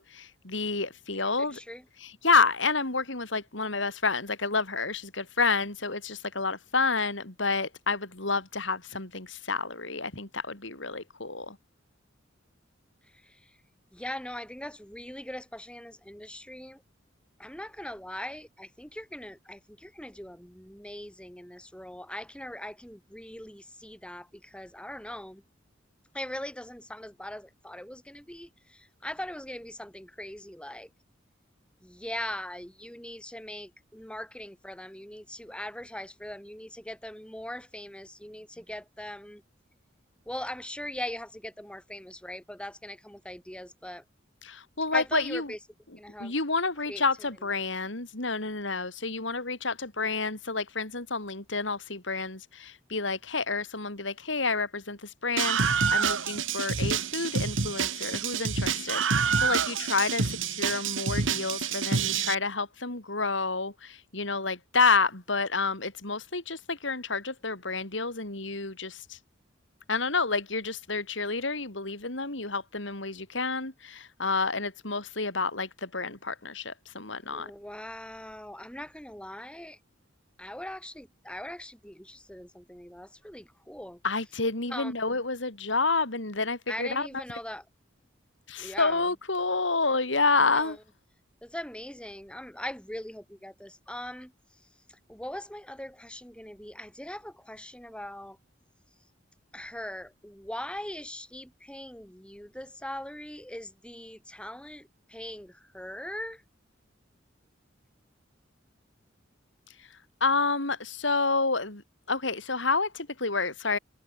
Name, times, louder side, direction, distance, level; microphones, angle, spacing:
voice 1, 0.0-1.6 2.0-11.6 44.4-45.5 46.2-69.2 69.9-77.5 84.0-87.1 88.5-90.8 109.8-111.8 112.1-113.8, left 4 dB, 70° left, 3.8 m, -29 dB
voice 2, 1.4-1.8 13.0-13.6 13.9-16.8 17.4-25.4 26.1-30.9 31.8-39.4 40.2-44.0 44.9-45.6 45.9-46.3 46.9-47.0 77.2-79.8 80.4-84.0 84.7-84.9 86.7-87.6 88.6-89.1 90.5-90.8 91.4-94.6 94.9-98.4 99.5-106.4, left 1 dB, 5° left, 6.7 m, -41 dB
Screaming, 55.4-62.3, right 6 dB, 80° right, 1.6 m, -27 dB
head